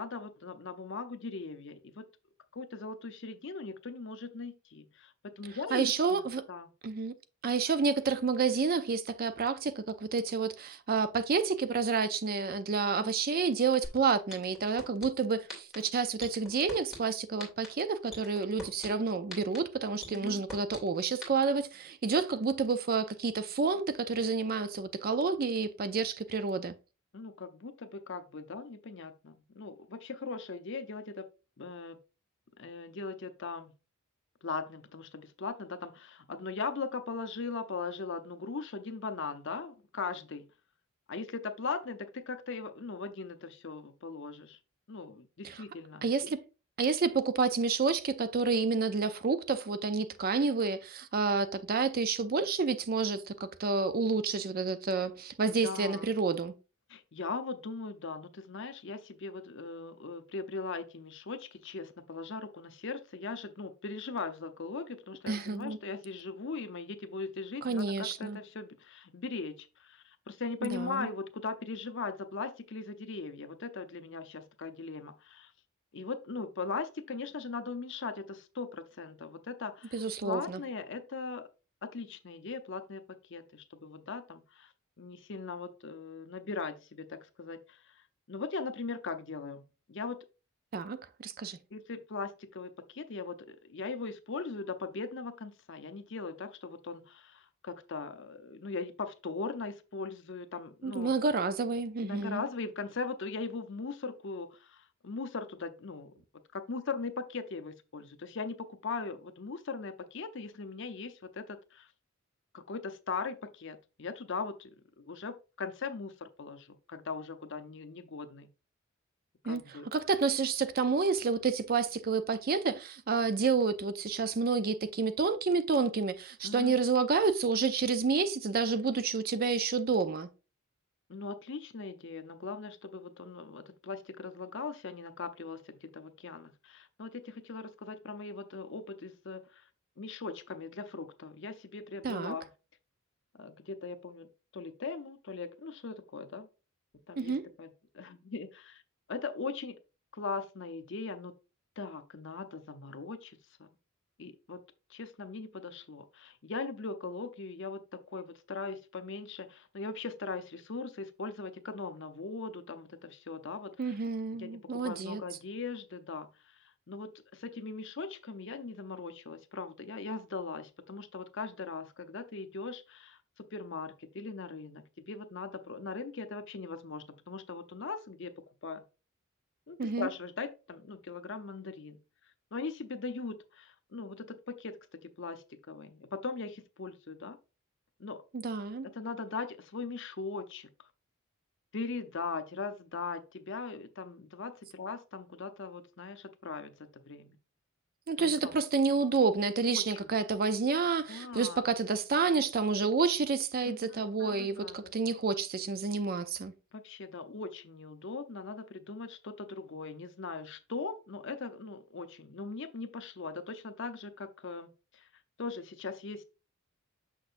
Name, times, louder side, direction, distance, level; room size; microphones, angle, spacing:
voice 1, 0.0-2.1 2.5-6.7 13.0-13.1 20.1-20.4 27.1-31.3 31.6-32.0 32.6-33.7 34.4-40.5 41.1-44.6 44.9-46.3 55.5-56.1 56.9-75.5 75.9-81.5 81.8-84.7 85.0-88.0 88.3-89.6 89.9-90.2 91.7-101.1 102.0-111.9 112.5-118.5 119.4-119.9 126.4-126.7 131.1-139.6 140.0-142.5 143.3-146.5 146.9-148.8 149.1-149.8 150.1-151.3 151.8-153.7 154.2-154.6 154.9-164.0 164.3-178.3 178.6-178.9 179.7-182.0 182.5-187.4 188.0-188.2 189.0-190.7 191.7-197.4 198.2-198.6 199.7-200.1 201.1-201.6 203.6-205.1 206.7-215.1 215.4-216.3, left 4 dB, 60° left, 0.7 m, -40 dB
voice 2, 5.7-6.4 6.8-7.1 7.4-26.7 45.4-45.6 46.0-46.4 46.8-56.5 65.3-65.8 67.6-68.4 70.6-71.1 79.9-80.6 90.7-91.6 100.8-102.4 119.5-119.6 119.9-130.3 142.0-142.4 147.2-147.5 163.8-165.2 179.8-180.1 188.3-188.9 198.1-206.5, right 4 dB, 45° right, 0.5 m, -29 dB
sound 1, 13.8-13.9 14.3-15.0 15.5-15.8 16.2-17.0 17.4-17.7 18.1-18.9 19.3-19.6 20.0-20.8 21.2-21.3, left 2 dB, ahead, 2.6 m, -40 dB
6.5 x 6.2 x 2.5 m
head